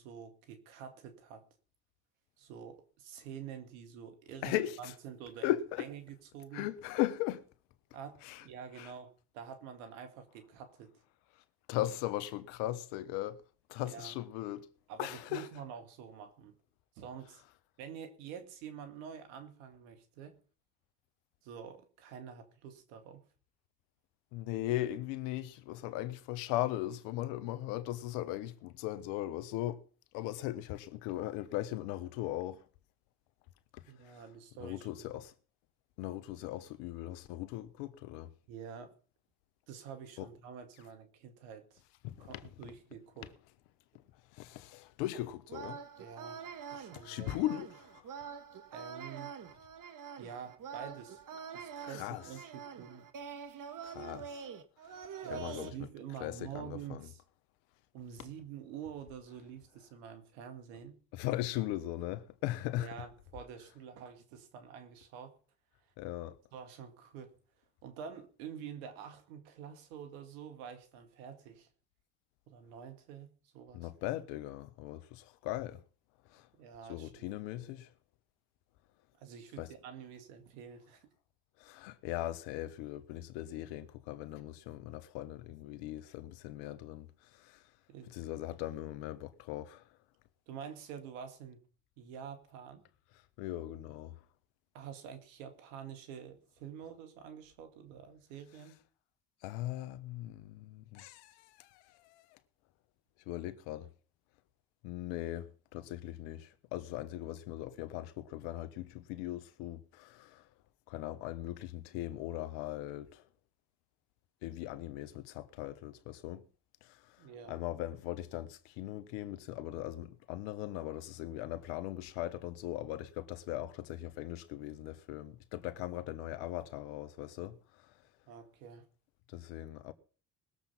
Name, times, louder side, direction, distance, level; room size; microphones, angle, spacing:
voice 1, 0.0-1.4 2.4-6.7 7.9-10.9 13.8-14.2 14.9-16.5 17.0-17.4 17.8-20.4 21.4-23.2 33.9-35.2 38.5-38.9 39.7-41.8 42.2-43.3 46.0-46.4 46.7-47.3 48.7-49.3 50.2-51.2 51.5-53.0 55.2-57.2 57.9-61.0 62.8-65.3 66.5-67.3 67.8-71.7 72.5-73.9 76.6-77.3 77.5-77.7 79.2-81.1 87.9-88.1 90.5-91.6 92.0-92.8 94.7-98.8 117.2-117.6 128.3-128.9, right 8 dB, 85° right, 2.2 m, -47 dB
voice 2, 4.4-4.9 5.4-5.9 6.5-7.4 8.2-8.4 8.8-8.9 11.7-13.4 13.7-14.7 15.0-15.5 24.3-29.8 30.1-32.6 33.7-33.8 34.6-35.3 36.0-38.3 40.2-40.3 42.0-42.3 42.6-42.7 44.3-45.8 47.0-48.4 51.8-52.2 53.8-54.4 55.3-55.7 56.2-57.0 61.1-62.9 66.0-66.3 73.7-75.8 76.3-76.5 76.9-77.9 79.6-79.7 81.6-87.1 87.4-87.6 88.1-89.8 93.4-94.1 99.4-101.7 102.1-102.2 103.3-103.9 104.8-110.4 110.9-113.2 114.4-116.4 116.8-117.0 117.5-127.6 129.3-129.9, left 14 dB, 80° left, 1.2 m, -38 dB
sound 1, 45.5-55.7, right 7 dB, 50° right, 1.6 m, -46 dB
20.0 x 7.4 x 5.6 m
hypercardioid pair, 65°, 43 cm